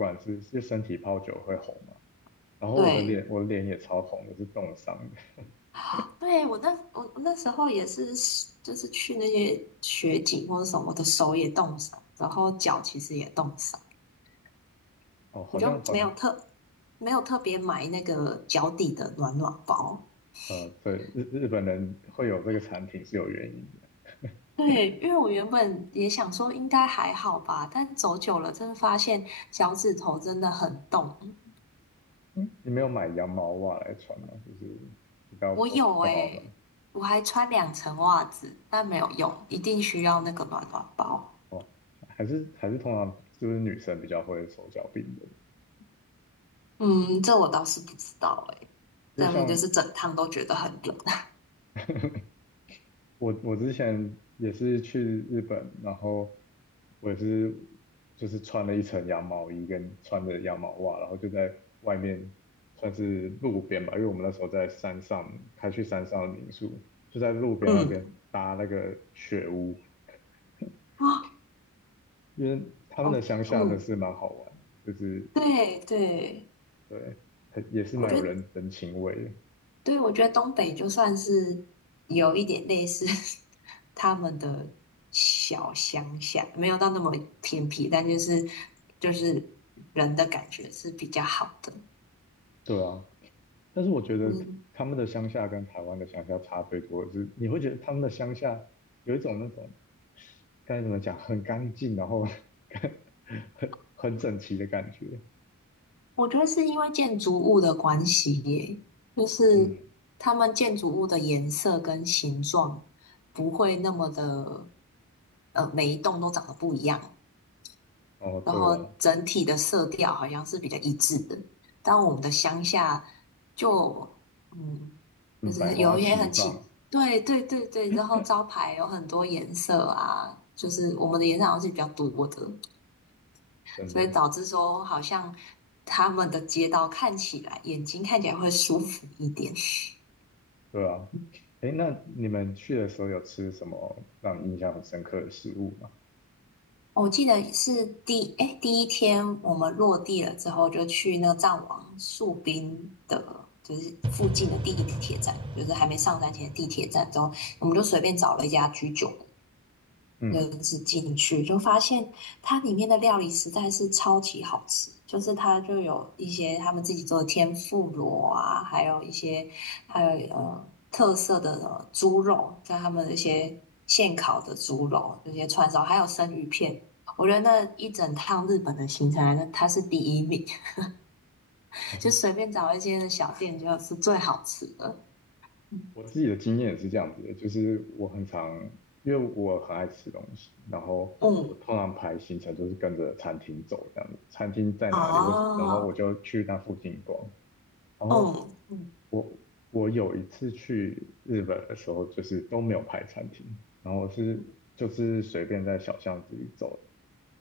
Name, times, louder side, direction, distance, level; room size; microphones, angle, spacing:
voice 1, 0.0-1.9 2.6-5.5 5.9-6.1 15.3-16.1 20.5-23.7 24.0-24.3 24.7-24.8 32.3-34.9 35.4-35.8 36.1-36.4 41.5-41.7 42.2-45.3 49.2-49.7 51.8-52.2 52.7-52.8 53.2-56.3 57.0-57.7 58.2-62.3 62.8-66.8 67.1-68.0 68.3-69.8 70.1-70.2 70.6-70.7 72.4-75.3 76.9-77.1 77.5-79.4 92.7-93.1 93.8-94.5 94.8-98.7 99.1-99.7 100.2-100.4 100.7-102.4 102.7-103.0 103.3-105.2 109.5-109.7 118.2-118.9 125.4-126.6 127.9-128.3 133.8-134.1 140.7-141.1 141.6-144.0 144.2-145.9 160.2-160.4 181.9-182.1 186.0-188.7 189.0-191.2 191.7-197.3 198.0-198.3 199.1-199.4 199.7-204.4 204.8-206.8, left 4 dB, 35° left, 0.5 m, -31 dB
voice 2, 2.8-3.1 5.7-11.9 12.2-13.7 15.5-16.3 17.0-20.0 20.3-20.6 24.6-31.5 35.6-36.3 36.9-41.3 46.8-48.5 49.2-51.2 67.7-68.0 71.0-71.3 73.0-73.2 73.5-73.8 75.3-76.4 78.0-78.2 79.9-81.6 82.1-83.4 83.7-84.7 85.1-88.7 89.0-89.4 89.9-91.8 94.2-94.6 106.2-108.8 109.2-109.7 110.2-112.8 113.3-114.7 115.5-117.1 118.5-121.4 121.8-123.0 123.6-124.1 124.5-124.9 125.4-126.5 126.9-132.6 133.7-135.5 135.9-139.9 141.1-141.2 147.0-159.1 160.3-173.6 173.9-176.8 177.2-180.9 181.7-185.0 185.7-185.9 191.2-191.5 194.9-195.9 198.1-198.9, left 4 dB, 70° left, 1.2 m, -26 dB
sound 1, 154.0-157.9, right 1 dB, 25° right, 0.7 m, -34 dB
14.0 x 12.5 x 3.5 m
head